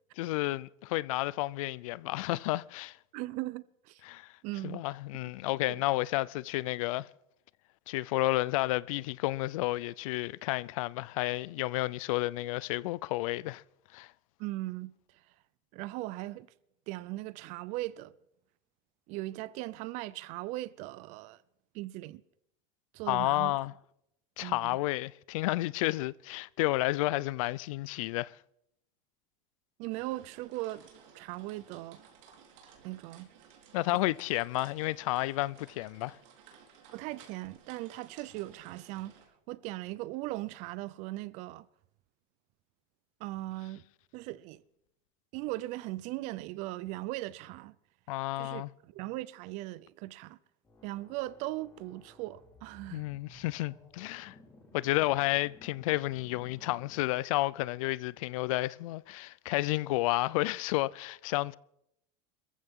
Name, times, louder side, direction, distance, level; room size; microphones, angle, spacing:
voice 1, 0.2-3.0 4.0-4.3 4.6-7.1 7.9-13.6 13.9-14.1 23.1-23.7 24.4-28.4 33.7-36.2 48.1-48.7 52.9-54.4 54.7-61.6, left 18 dB, 85° left, 0.5 m, -31 dB
voice 2, 3.1-4.0 4.4-4.8 5.7-5.8 14.4-14.9 15.7-16.5 16.9-18.1 19.1-21.4 21.7-22.2 22.9-23.6 24.4-24.8 29.8-30.9 31.1-32.0 32.8-33.3 36.9-39.1 39.5-41.7 43.2-43.8 44.1-44.6 45.3-47.7 48.4-50.4 50.8-53.1, right 18 dB, 45° right, 0.5 m, -38 dB
sound 1, 29.9-39.3, right 7 dB, 70° right, 4.1 m, -58 dB
sound 2, 50.6-57.6, left 2 dB, 15° left, 3.7 m, -57 dB
26.0 x 14.5 x 3.7 m
cardioid pair, 170°, 17 cm